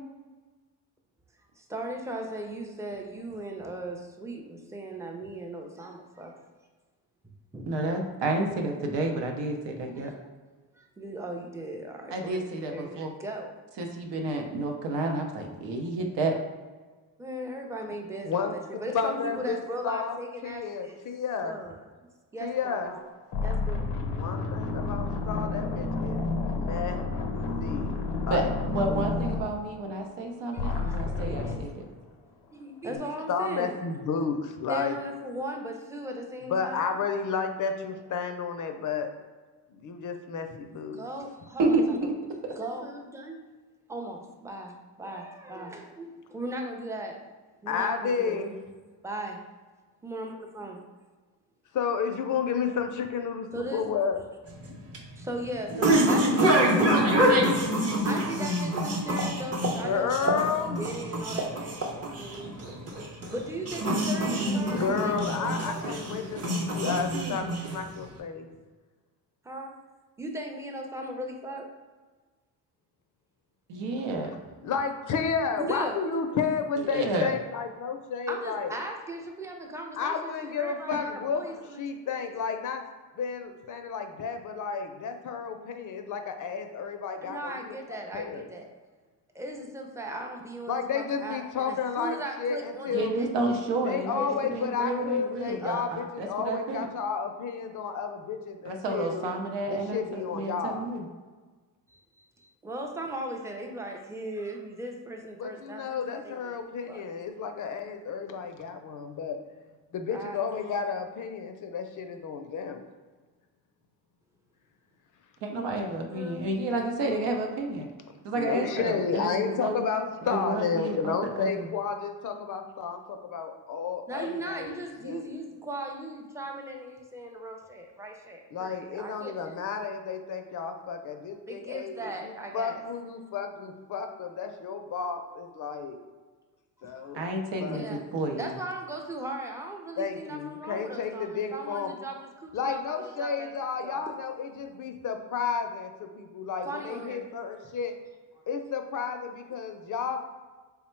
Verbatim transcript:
Started trying to say you said you and uh Sweet was saying that me and Osama fucked. No, that I didn't say that today, but I did say that. Yeah. You, oh, you did. All right. I did say that before. Go. Since he been at North Carolina, I was like, yeah, he hit that. Man, everybody make business about that shit, but it's some people that's real life taking that shit. Tia, yes, Tia, yes, good. One thing about Star that bitch is nasty. But well, one thing about me, when I say something, I'm gonna say I said it. That's all I'm saying. That's boots, like one, but two at the same but time. But I really like that you stand on it, but you just messy boots. Go, go, almost. Bye, bye, bye. We're not gonna do that. I did. Bye. Come on, I'm on the phone. So is you gonna give me some chicken noodles? So this. So yeah. So I see that shit. Girl. But do you think it's serious? Girl, I, I can't wait to uh, stop and smack your face. Huh? You think me and Osama really fuck? Yeah. Like, Tia, why do you care what they yeah. say? Like, no shade. I'm just like, asking, should we have a conversation? I wouldn't give a fuck what she think. Like, not being saying it like that, but like, that's her opinion. It's like an ass everybody got. No, I get that. I get that. It's a simple fact. I don't be on like they just be talking like shit until yeah, this don't show they always but I couldn't say y'all bitches always got y'all opinions on other bitches. I saw Osama that shit be on y'all. Well, some always say they be like, yeah, this person first. But you know, that's her opinion. It's like an ass, everybody got one, but the bitches always got an opinion until that shit is on them. Can't nobody have an opinion. And yeah, like you said, they have an opinion. It's like an ass. I ain't talk about Star, man. Don't say Qua just talk about Star. I'm talking about all. No, you're not. You just, you, you, Qua, you chiming in and you saying the real shit, right shit. Like, it don't even matter if they think y'all fuck at this big age. That, I fuck who you fuck, you fuck them. That's your boss. It's like, so. I ain't taking it yeah. for you. That's why I don't go too hard. I don't really think nothing wrong with it. Can't take the dick from. Like, no shade, y'all. Y'all know it just be surprising to people. Like, when they hit certain shit, it's surprising because y'all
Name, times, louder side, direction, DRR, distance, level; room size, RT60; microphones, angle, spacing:
voice 1, 1.6-6.3 7.2-7.7 10.0-10.1 10.8-13.5 17.2-21.0 21.4-21.8 22.3-23.1 23.4-23.9 30.0-30.1 30.5-32.0 32.5-33.8 34.7-37.0 40.7-42.0 42.6-43.4 43.9-47.2 47.6-48.4 49.0-49.4 50.0-50.8 53.5-53.8 54.7-54.8 55.2-56.2 56.7-57.5 58.0-62.5 63.3-65.9 69.5-69.7 70.2-71.7 75.5-76.0 78.3-82.2 87.2-88.7 89.3-93.3 93.9-95.9 101.9-102.0 102.4-107.0 110.1-110.4 116.1-116.5 124.1-129.6 131.5-132.8 136.8-137.2 137.7-138.0 138.4-143.5 143.8-144.0 146.6-147.3, right 1 dB, 5° right, 2 dB, 0.4 m, -38 dB
voice 2, 7.7-10.1 12.1-13.1 13.8-16.4 28.3-31.7 41.6-42.1 66.8-67.6 73.7-74.3 76.8-77.3 92.9-96.9 98.6-101.1 115.4-117.9 118.2-119.8 120.2-121.7 137.1-138.5, right 2 dB, 85° right, 3 dB, 0.7 m, -30 dB
voice 3, 18.9-19.6 19.8-20.2 20.4-21.6 22.4-22.9 24.2-26.2 26.5-27.0 27.6-27.9 28.3-28.5 28.9-29.1 32.9-33.0 33.3-35.0 36.5-39.1 39.7-41.0 47.7-48.6 51.7-54.2 54.7-54.8 59.8-60.8 64.7-67.4 67.7-68.5 74.6-78.7 80.0-81.4 81.8-82.8 83.2-88.5 90.7-93.1 93.8-99.3 99.7-100.9 105.4-109.4 109.9-112.8 118.3-124.8 125.0-125.3 128.5-136.0 136.8-137.2 137.6-137.8 140.0-141.9 142.5-147.9 148.5-150.2, left 6 dB, 50° left, 6 dB, 0.4 m, -31 dB
sound 1, 22.7-22.9 23.3-30.2 30.6-31.7, left 3 dB, 90° left, 0.6 m, -30 dB
several guns firing, 54.5-68.0, right 1 dB, 35° right, 0.7 m, -26 dB
3.4 x 2.1 x 4.3 m, 1.4 s
cardioid pair, 95°, 41 cm